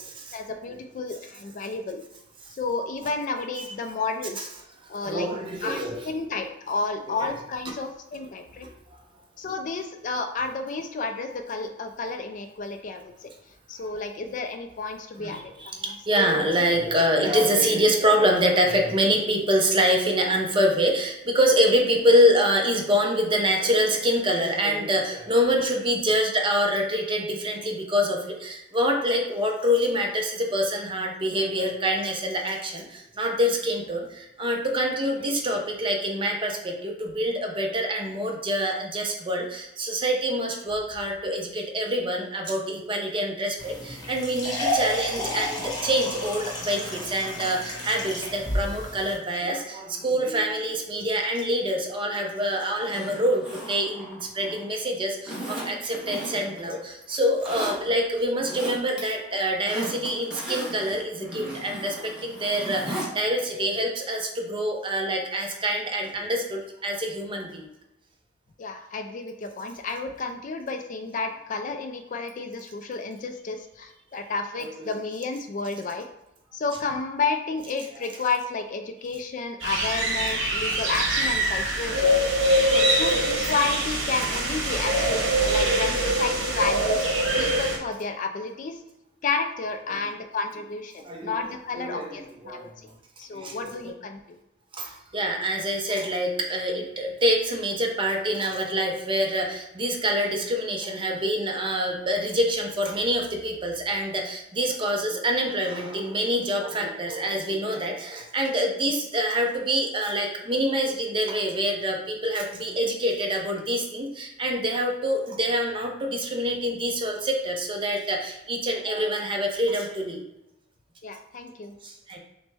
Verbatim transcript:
as a beautiful and valuable. So even nowadays the models uh, like are skin type, all all kinds of skin type, right? So these uh, are the ways to address the col- uh, color inequality, I would say. So like, is there any points to be added from your side? Yeah, like uh, it is a serious problem that affect many people's life in an unfair way, because every people uh, is born with the natural skin color, and uh, no one should be judged or treated differently because of it. What like what truly matters is a person heart, behavior, kindness, and the action, not their skin tone. Uh, to conclude this topic, like in my perspective, to build a better and more ju- just world, society must work hard to educate everyone about equality and respect, and we need to challenge and change old benefits and uh, habits that promote color bias. School, families, media, and leaders all have uh, all have a role to play in spreading messages of acceptance and love. So, uh, like we must remember that uh, diversity in skin color is a gift, and respecting their uh, diversity helps us to grow uh, like as kind and understood as a human being. Yeah, I agree with your points. I would conclude by saying that color inequality is a social injustice that affects the millions worldwide. So combating it requires like education, awareness, legal action, and cultural change. Like true equality can only be achieved like when society values people for their abilities, character, and contribution, not the color of their skin, I would say. So what do you conclude? Yeah, as I said, like uh, it takes a major part in our life where uh, these color discrimination have been uh, a rejection for many of the peoples, and uh, this causes unemployment in many job factors, as we know that. And uh, these uh, have to be uh, like minimized in their way, where uh, people have to be educated about these things, and they have to they have not to discriminate in these uh, sectors, so that uh, each and everyone have a freedom to live. Yeah, thank you. Right.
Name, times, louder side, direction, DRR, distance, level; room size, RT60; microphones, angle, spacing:
voice 1, 0.3-2.0 2.5-4.5 4.9-5.3 5.6-8.7 9.4-13.3 13.7-15.8 68.6-76.1 76.5-82.2 82.7-88.8 89.2-92.7 93.2-94.2 121.0-121.7, left 4 dB, 45° left, 6 dB, 0.4 m, -31 dB
voice 2, 4.9-6.1 7.2-7.3 15.2-67.7 74.6-74.9 81.9-82.8 89.9-90.0 91.0-91.3 91.8-92.2 92.4-92.9 93.3-93.7 94.7-120.2 121.8-122.2, equal, 25° right, 2 dB, 0.6 m, -26 dB
sound 1, 43.6-49.2, left 1 dB, 20° left, 1.0 m, -31 dB
Zipper (clothing), 52.7-54.7 55.2-56.6 57.0-57.7 58.3-59.0 59.3-63.1 63.4-63.5, right 1 dB, 5° right, 1.0 m, -36 dB
sound 2, 79.6-87.8, right 1 dB, 75° right, 1.0 m, -23 dB
5.9 x 2.1 x 3.3 m, 0.92 s
head